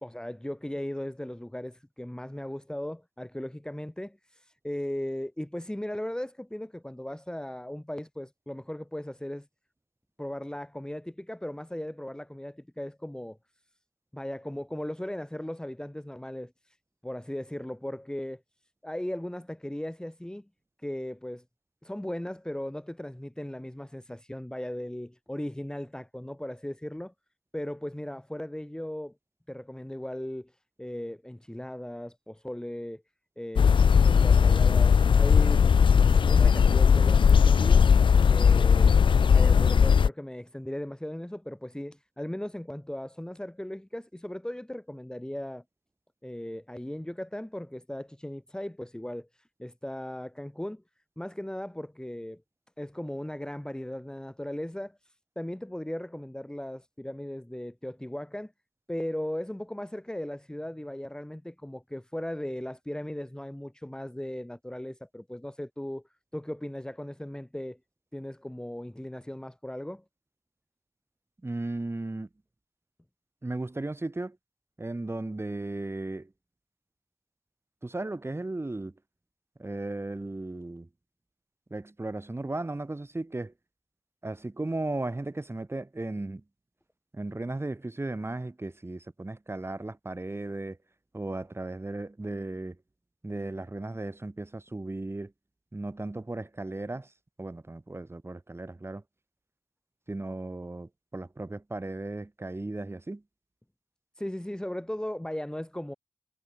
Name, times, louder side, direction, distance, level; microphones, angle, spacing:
voice 1, 0.0-9.5 10.2-13.4 14.1-16.5 17.0-18.4 18.8-20.5 20.8-21.4 21.8-27.1 27.5-29.1 29.5-30.5 30.8-33.0 33.4-35.7 36.1-37.9 38.3-45.6 46.2-49.3 49.6-50.8 51.2-52.4 52.8-55.0 55.4-58.5 58.9-66.0 66.3-67.8 68.1-70.0 104.2-105.9, left 1 dB, 10° left, 2.7 m, -37 dB
sound 1, 33.6-40.1, left 6 dB, 75° left, 0.6 m, -19 dB
voice 2, 71.4-72.3 73.4-74.4 74.8-76.3 77.8-78.9 79.6-80.9 81.7-83.5 84.2-86.4 87.1-90.8 91.1-92.8 93.2-95.3 95.7-97.1 97.4-99.0 100.1-103.2, right 2 dB, 30° right, 7.8 m, -35 dB
wide cardioid pair, 70°, 8 cm